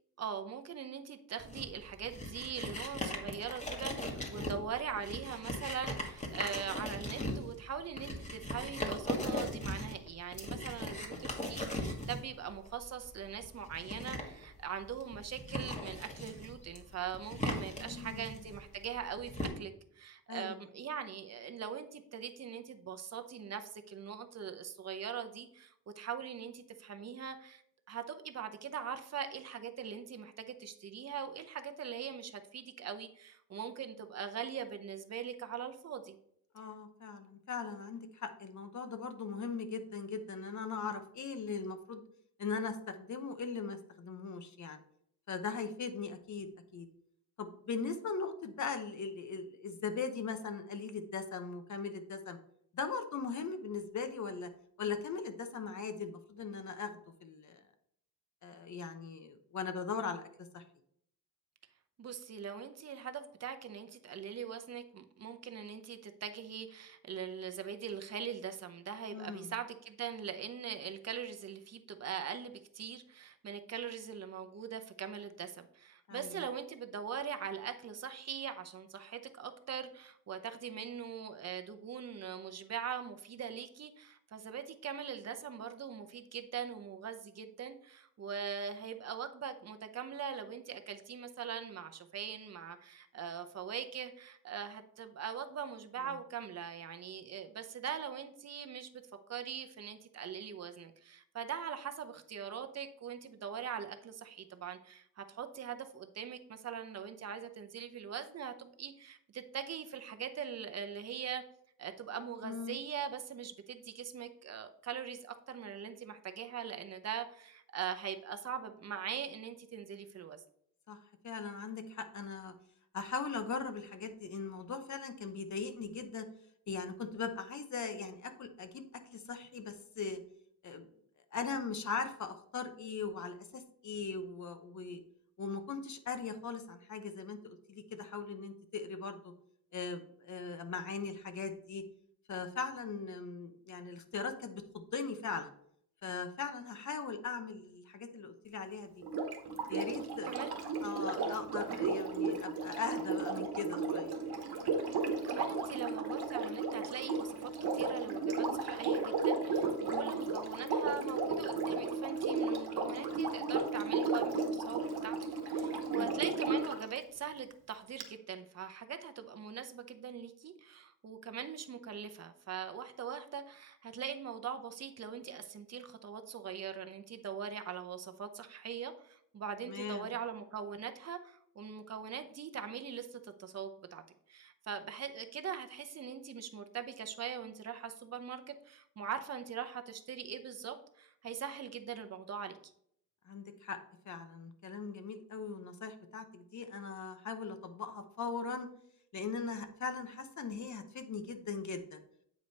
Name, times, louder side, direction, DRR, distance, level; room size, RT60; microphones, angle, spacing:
voice 1, 0.2-27.6 27.9-36.2 62.0-98.9 99.3-111.4 111.8-120.4 150.2-150.6 151.2-151.4 154.9-165.2 165.4-184.0 184.3-192.6, right 8 dB, 45° right, 7 dB, 0.7 m, -42 dB
sound 1, 1.4-19.5, left 1 dB, 20° left, 1.3 m, -39 dB
voice 2, 17.8-18.3 20.3-20.6 36.5-42.0 42.4-44.8 45.3-46.9 47.4-52.4 52.7-54.5 54.8-57.6 58.4-60.6 69.1-69.5 76.1-76.4 96.0-96.1 112.4-112.8 120.9-122.5 122.9-126.3 126.7-130.2 130.6-130.9 131.3-135.0 135.4-139.3 139.7-141.8 142.3-145.5 146.0-149.0 149.7-150.4 150.8-154.1 159.9-160.2 165.9-166.1 179.6-180.1 193.2-193.8 194.0-198.7 199.1-202.0, left 5 dB, 50° left, 8 dB, 0.9 m, -40 dB
Sink (filling or washing), 149.0-166.8 168.0-168.1, right 4 dB, 75° right, 1.2 m, -34 dB
8.3 x 4.9 x 4.1 m, 0.67 s
wide cardioid pair, 160°, 38 cm